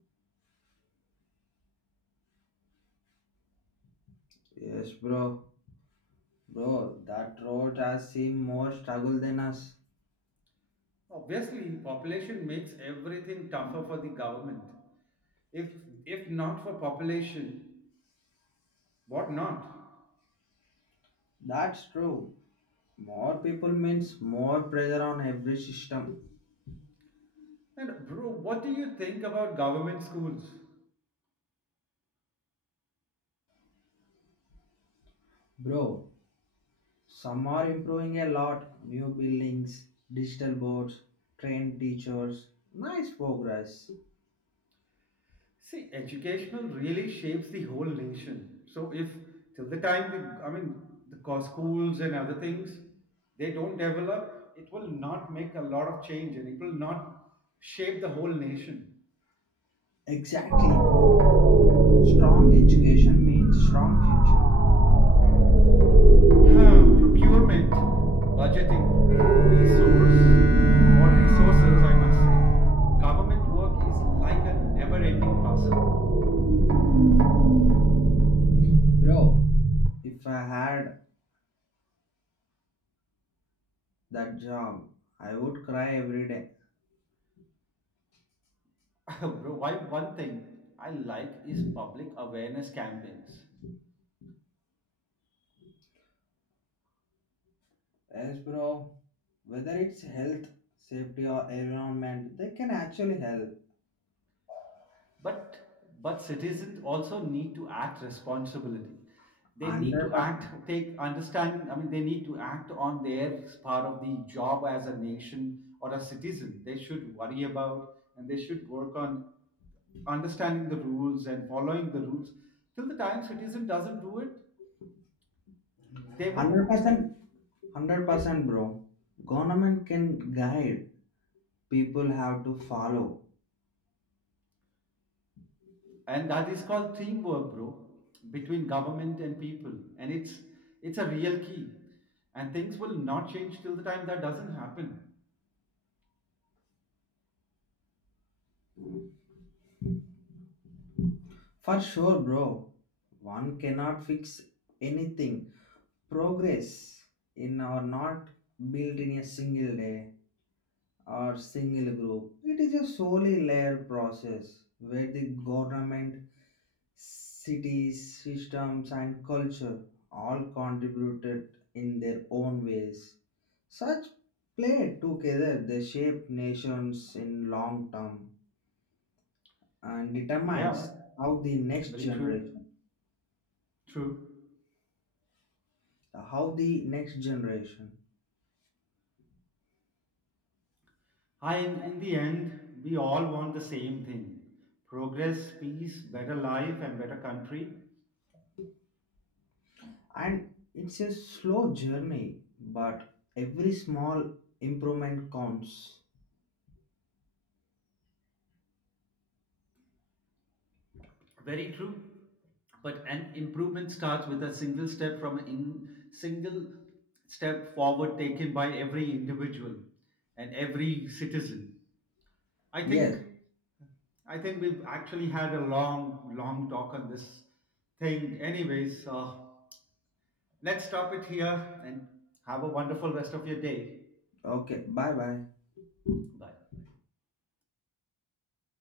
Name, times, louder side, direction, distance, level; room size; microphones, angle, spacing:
voice 1, 4.6-5.4 6.5-9.7 13.6-13.7 21.4-22.3 23.0-26.2 27.4-27.6 35.6-36.0 37.1-39.8 40.1-41.0 41.4-42.4 42.7-44.0 60.1-61.2 62.0-64.5 77.4-77.5 79.0-79.4 80.0-80.9 84.1-84.8 85.2-86.4 91.5-91.8 93.6-93.7 94.2-94.3 95.6-95.7 98.1-98.9 99.5-100.4 100.9-103.5 104.5-104.7 109.6-110.2 125.9-127.1 127.6-128.7 129.2-130.8 131.7-133.1 135.8-136.0 148.8-149.1 149.8-150.0 150.3-150.5 150.7-151.1 151.6-152.6 153.2-154.4 154.8-155.4 156.1-157.0 157.4-158.2 158.6-160.0 161.1-166.2 167.0-169.8 170.1-171.4 171.7-173.1 173.7-174.1 174.6-178.2 179.8-180.8 181.2-182.4 186.1-187.9 198.6-198.7 199.8-199.9 200.1-200.4 200.7-202.3 202.6-203.0 203.4-204.3 204.6-206.0 222.8-223.1 234.4-235.4 236.1-236.2 236.7-236.8, left 3 dB, 60° left, 0.6 m, -31 dB
voice 2, 11.1-14.8 15.5-17.8 19.1-20.0 27.8-30.7 45.6-53.0 53.4-57.3 57.6-59.0 65.2-65.5 66.4-70.6 71.0-72.5 72.9-75.9 89.1-93.4 105.2-109.0 109.6-119.3 120.1-122.4 122.8-124.4 126.2-126.6 136.1-141.9 142.3-145.1 180.4-181.2 181.9-182.6 183.9-184.5 191.4-194.5 194.9-197.9 199.8-200.0 211.4-212.2 212.8-217.0 217.3-219.9 220.4-221.8 222.7-223.3 224.3-227.4 228.0-229.6 230.6-232.0 232.5-234.1, equal, 5° right, 0.9 m, -34 dB
sound 1, 60.5-79.9, right 1 dB, 30° right, 0.4 m, -17 dB
Bowed string instrument, 69.1-74.2, right 2 dB, 25° left, 0.9 m, -24 dB
2.5 x 2.3 x 2.3 m
cardioid pair, 55°, 48 cm